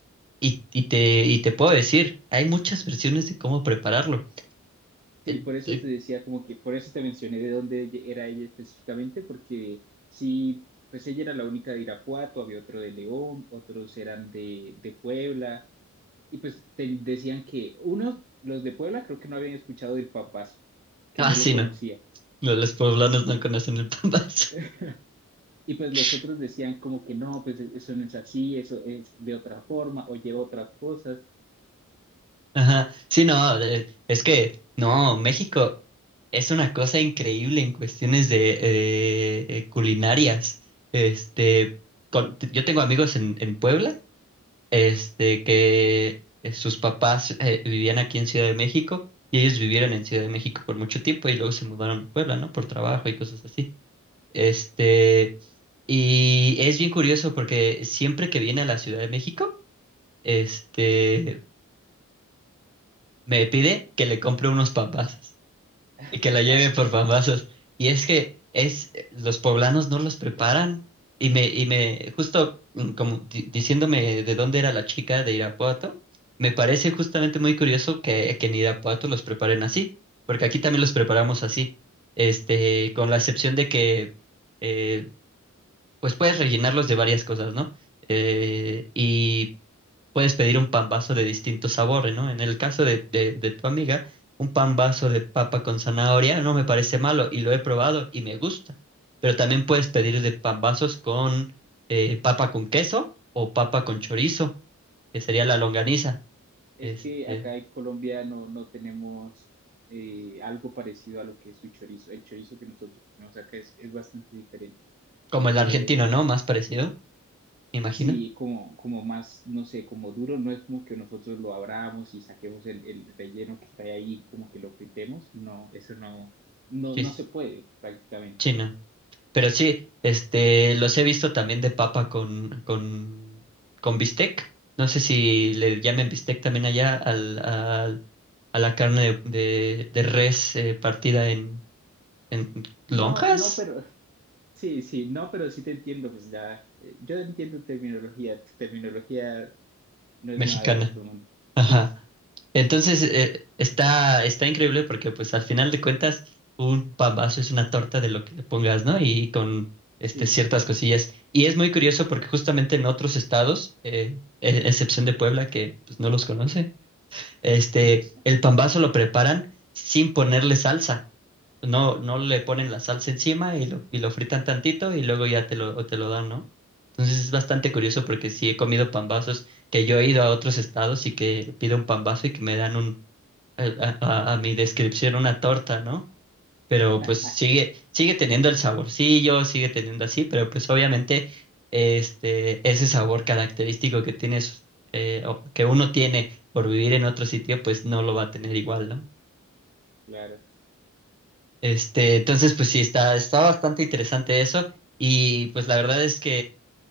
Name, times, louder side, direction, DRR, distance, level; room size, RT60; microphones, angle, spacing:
voice 1, 0.4-4.2 5.7-5.8 21.2-21.7 22.4-24.5 25.9-26.2 32.5-33.8 34.1-34.5 34.8-35.7 36.3-40.5 40.9-41.7 42.1-43.9 44.7-46.1 46.4-49.0 49.3-53.4 54.3-55.3 55.9-59.5 60.2-61.4 63.3-65.1 66.2-67.4 67.8-68.3 68.5-70.8 71.2-72.5 72.7-75.9 76.4-79.9 80.3-81.7 82.2-84.1 84.6-85.1 86.0-87.7 88.1-89.5 90.1-94.0 94.4-98.6 99.2-101.5 101.9-103.0 103.3-104.5 105.1-106.2 106.8-107.0 107.3-107.4 115.3-116.9 117.7-118.1 127.0-127.1 128.4-128.7 129.3-129.7 130.0-133.4 133.8-134.3 134.8-138.0 138.5-141.6 142.3-142.6 142.9-143.6 150.4-150.9 151.6-151.9 152.5-153.3 153.6-156.2 156.6-159.6 160.0-161.1 161.3-165.7 166.0-166.7 167.1-168.0 168.2-169.4 169.8-171.0 171.6-176.4 177.0-179.4 179.7-182.9 183.6-186.0 186.7-187.7 187.9-191.4 191.7-194.6 194.9-196.2 196.5-199.0 201.6-204.6 205.0-206.4, right 2 dB, 25° right, 7 dB, 1.0 m, -22 dB
voice 2, 5.3-9.8 10.1-10.6 10.9-15.6 16.3-20.6 21.1-22.0 24.5-25.0 25.7-31.2 45.5-45.6 66.0-66.6 106.8-109.4 109.9-112.9 113.2-114.7 115.4-115.9 117.9-126.3 126.7-128.3 142.9-143.9 144.6-149.5 150.2-151.2 151.6-151.8 160.0-160.3 186.7-187.4 200.1-200.4, right 2 dB, 40° right, 7 dB, 0.6 m, -34 dB
9.9 x 4.3 x 3.0 m, 0.31 s
head